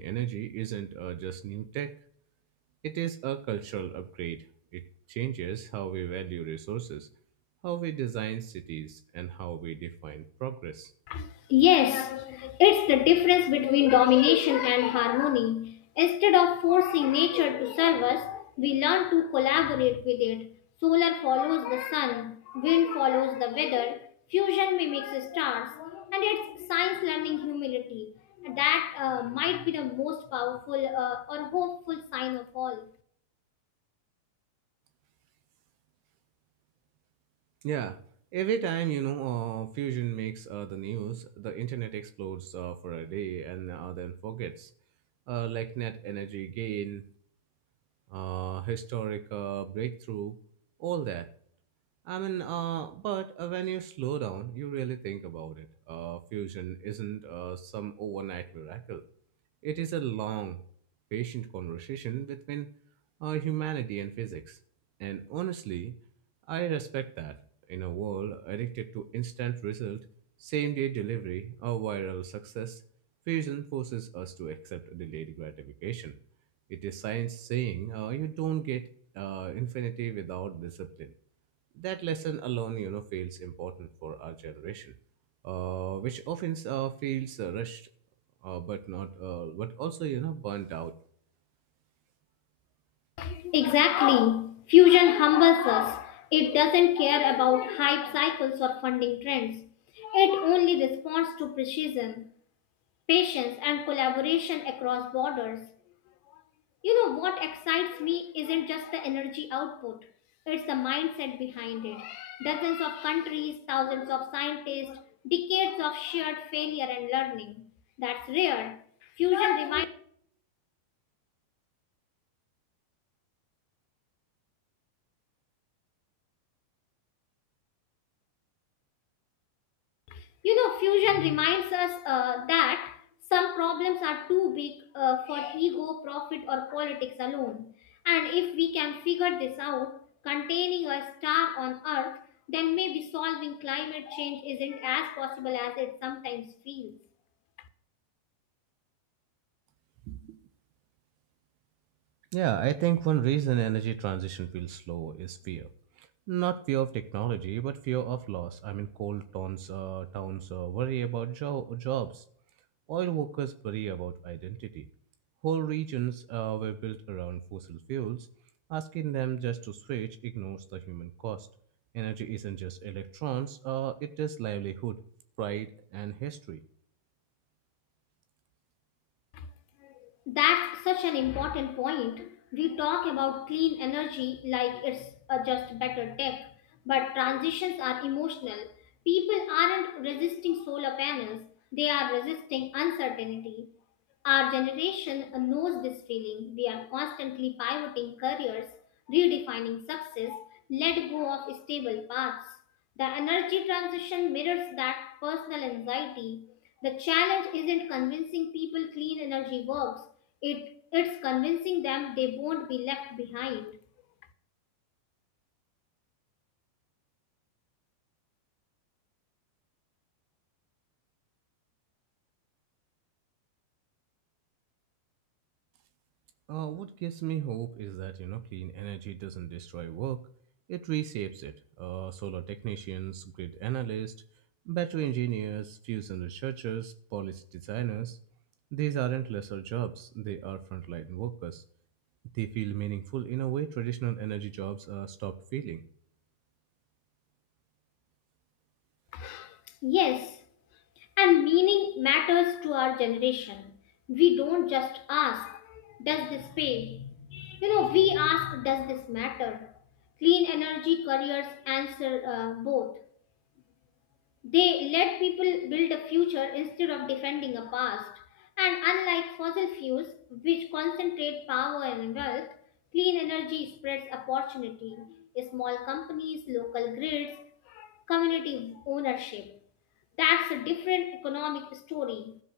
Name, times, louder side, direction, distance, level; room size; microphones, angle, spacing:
voice 1, 0.0-2.0 2.8-4.5 4.7-4.8 5.1-7.1 7.6-10.9 37.6-38.0 38.3-44.7 45.3-47.1 48.1-50.4 50.8-51.3 52.1-59.0 59.6-60.6 61.1-62.7 63.2-64.6 65.0-66.0 66.5-67.4 67.7-70.1 70.4-72.8 73.3-76.2 76.7-78.9 79.2-81.1 81.8-84.9 85.4-87.9 88.4-90.9 150.1-150.4 152.3-155.7 156.0-162.3 162.9-164.9 165.4-168.3 168.7-171.5 171.9-175.0 175.4-176.6 226.5-230.3 230.7-234.1 234.7-238.2 238.7-241.6 242.4-245.8, right 11 dB, 80° right, 2.4 m, -34 dB
voice 2, 11.1-20.5 20.8-28.1 28.4-32.9 93.2-99.7 100.0-102.3 103.1-105.7 106.8-110.1 110.5-117.7 118.0-118.8 119.2-119.9 130.1-133.0 133.3-137.7 138.1-140.0 140.2-147.0 179.3-179.5 179.8-179.9 180.3-186.5 186.9-188.7 189.1-191.5 191.7-193.7 194.2-198.8 199.1-202.6 203.0-206.4 206.8-210.1 210.4-213.8 249.1-249.6 249.8-250.4 251.2-253.7 254.1-259.7 260.2-263.0 264.4-268.2 268.6-272.6 272.9-279.5 280.2-282.4, left 13 dB, 85° left, 3.0 m, -27 dB
13.0 x 5.6 x 6.5 m
omnidirectional pair, 4.9 m